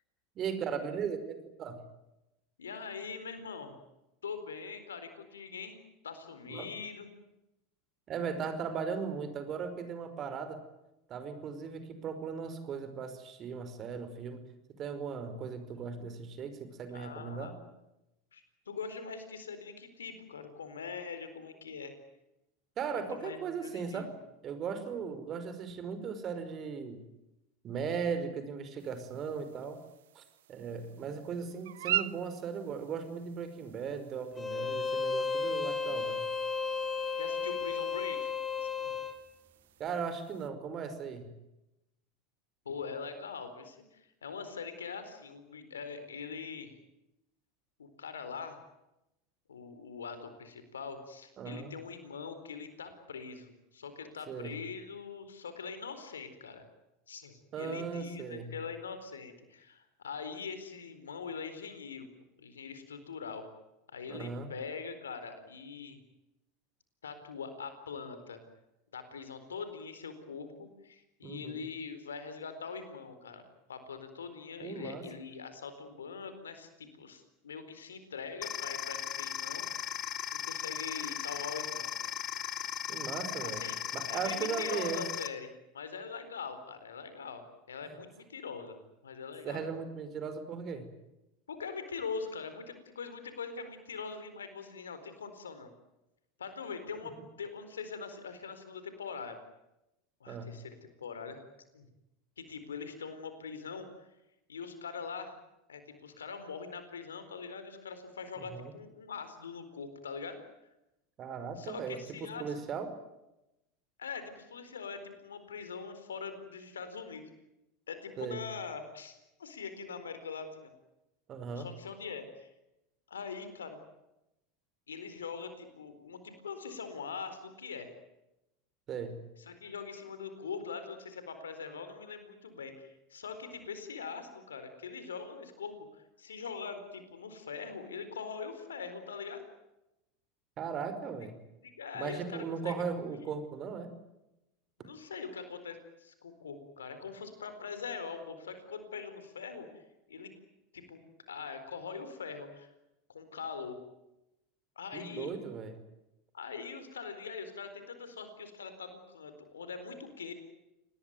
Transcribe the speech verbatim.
E aí, cara, beleza? Como é que tu tá? E aí, meu irmão? Tô bem, cara. E contigo, hein? Tá Gra- sumido? É, velho, tava trabalhando muito, agora que dei uma parada. Tava inclusive aqui procurando umas coisas pra assistir, uma série, um filme. Você tem alguma coisa que tu gosta de assistir aí que você consegue me recomendar? Ah, tu gosta mais de série de que tipo, cara? Comédia, como é que é? Cara, qualquer Comédia. coisa assim, sabe? Eu gosto, gosto de assistir muito série de médica, de investigação e tal. É, mas a coisa assim, sendo bom a série, eu gosto. Eu gosto muito de Breaking Bad, The Walking Dead, esse negócio tudo eu acho da hora. Já assistiu Prison Break? Cara, eu acho que não. Como é essa aí? Pô, é legal, vê se- É uma série que é assim, o, bi- é, ele, o cara lá, o, o ator principal, ele tem um Aham, irmão que ele tá preso. Só que ele tá sei. preso, só que ele é inocente, cara. Eles Ah, dizem que sei. ele é inocente. Aí esse irmão, ele é engenheiro, pô, engenheiro estrutural. Aí ele Aham. pega, cara, e tatua a planta da prisão todinha em seu corpo e Uhum. ele vai resgatar o irmão, cara, com a planta todinha. Que Ele, massa. ele assalta um banco, né? Tipo, meio que se entrega pra, pra essa prisão e consegue salvar o irmão. Que massa, Assim, velho. Mas é acho meio que eu já vi mentirosa a esse. série, mas é legal, cara, é legal. Ela é muito mentirosa, mas é legal. Sérgio é muito mentirosa por quê? Porque é mentiroso, cara. É muita coisa, muita coisa que é mentirosa demais que você diz, não, tem condição não. Pra tu ver, tem uma. Tem- eu não sei se é na, se- acho que é na segunda temporada. Ou é a Ah, terceira temporada. Que tipo, eles estão numa prisão e os caras lá. É tipo, os caras morrem na prisão, tá ligado? E os caras só faz jogar tipo aham. um, um ácido no corpo, tá ligado? Caraca, Só que velho. Tipo esse os ácido. policial? É, tipo, os policial, é tipo uma prisão fora dos Estados Unidos. É tipo Sei. na. Assim, aqui na América Latina. Eu só não Aham. sei onde é. Aí, cara. Ele joga tipo um tipo, eu não sei se é um ácido, o que é. Sei. Só que joga em cima do corpo lá, que eu não sei se é pra preservar, eu não me lembro muito bem. Só que tipo esse ácido, cara, que ele joga nesse corpo, se jogar tipo no ferro, ele corrói o ferro, tá ligado? Caraca, E, velho. e aí Mas, os tipo, caras não conseguem corrói o fugir. corpo, não, é? Não sei o que acontece com o corpo, cara. É como se fosse pra preservar o corpo. Só que quando pega no ferro, ele tipo ah, corrói o ferro com calor. Que Aí doido, velho. Aí os caras, e aí, os caras têm tanta sorte que os caras tá num canto onde é muito quente.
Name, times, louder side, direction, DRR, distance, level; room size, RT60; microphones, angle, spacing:
voice 1, 0.4-1.8 6.5-6.7 8.1-10.6 11.1-14.5 14.8-17.5 22.8-24.1 24.4-27.0 27.6-29.8 30.2-30.3 30.5-36.2 39.8-41.3 51.4-51.7 54.3-54.6 57.5-58.6 64.1-64.5 71.2-71.6 74.6-75.1 82.9-83.6 83.9-85.0 87.8-87.9 89.4-90.9 100.3-100.6 108.4-108.7 111.2-113.0 118.2-118.4 121.3-121.7 128.9-129.2 140.6-141.4 141.9-143.9 154.9-155.8, right 6 dB, 40° right, 11 dB, 5.2 m, -37 dB
voice 2, 2.6-3.7 4.2-5.8 6.0-7.1 16.9-17.7 18.3-21.9 22.9-24.0 37.2-38.3 38.8-38.9 42.6-46.7 47.8-48.6 49.5-56.6 57.1-62.1 62.4-63.4 63.9-66.0 67.0-68.4 68.9-80.0 80.3-81.9 83.4-83.8 84.1-88.8 89.0-89.6 91.5-95.7 96.4-99.4 100.2-101.4 101.7-101.9 102.4-104.1 104.5-105.4 105.7-110.4 111.6-112.6 114.0-117.3 117.9-120.7 121.5-122.5 123.1-123.8 124.9-127.9 129.4-139.4 141.6-142.7 143.0-143.2 144.8-149.8 150.1-150.3 150.7-151.0 151.3-152.7 153.1-153.8 154.8-155.3 156.3-160.3, left 5 dB, 85° left, 10 dB, 4.3 m, -42 dB
sound 1, 28.8-40.5, right 13 dB, 70° right, 1.0 m, -43 dB
Bowed string instrument, 34.4-39.2, left 5 dB, 15° left, 3.1 m, -33 dB
sound 2, 78.4-85.3, left 10 dB, 40° left, 2.3 m, -37 dB
28.0 x 19.5 x 9.4 m, 0.91 s
hypercardioid pair, 85°, 0 cm